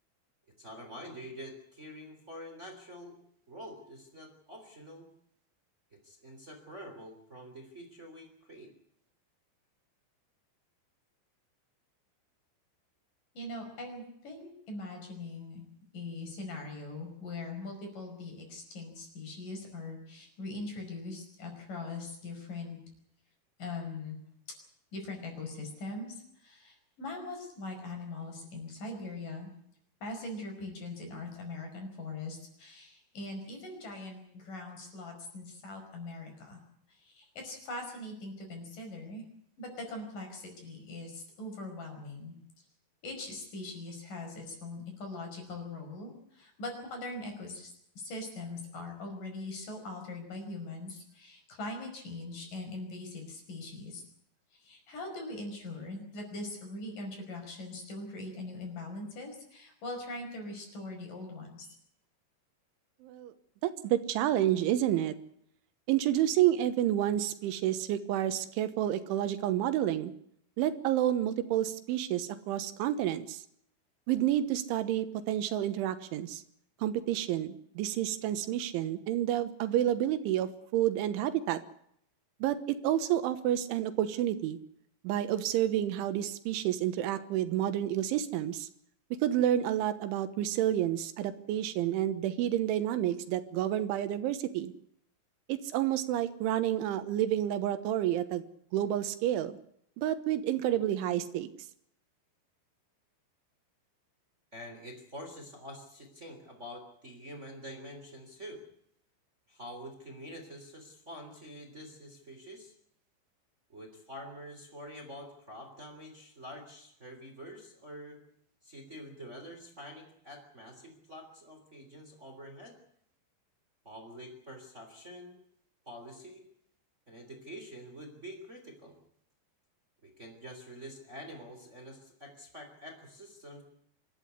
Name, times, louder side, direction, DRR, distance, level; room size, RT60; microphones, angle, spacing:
voice 1, 0.6-3.2 3.5-5.1 5.9-8.7 104.5-108.6 109.5-112.7 113.7-118.2 118.6-122.7 123.8-125.4 125.8-126.5 127.1-129.0 130.0-133.6, equal, 15° right, 4 dB, 3.2 m, -47 dB
voice 2, 13.4-15.6 15.9-22.8 23.6-24.2 24.9-29.5 30.0-36.6 36.9-39.2 39.6-42.4 43.0-54.0 54.5-61.8, left 2 dB, 45° left, 3 dB, 6.9 m, -41 dB
voice 3, 63.0-63.3 63.8-65.1 65.9-70.1 70.6-73.4 74.1-76.4 76.8-81.6 82.4-82.6 82.8-84.6 85.0-88.7 89.2-94.7 95.5-98.5 98.7-99.6 100.0-101.5, right 12 dB, 85° right, 12 dB, 3.6 m, -29 dB
25.0 x 13.5 x 9.8 m, 0.71 s
omnidirectional pair, 5.5 m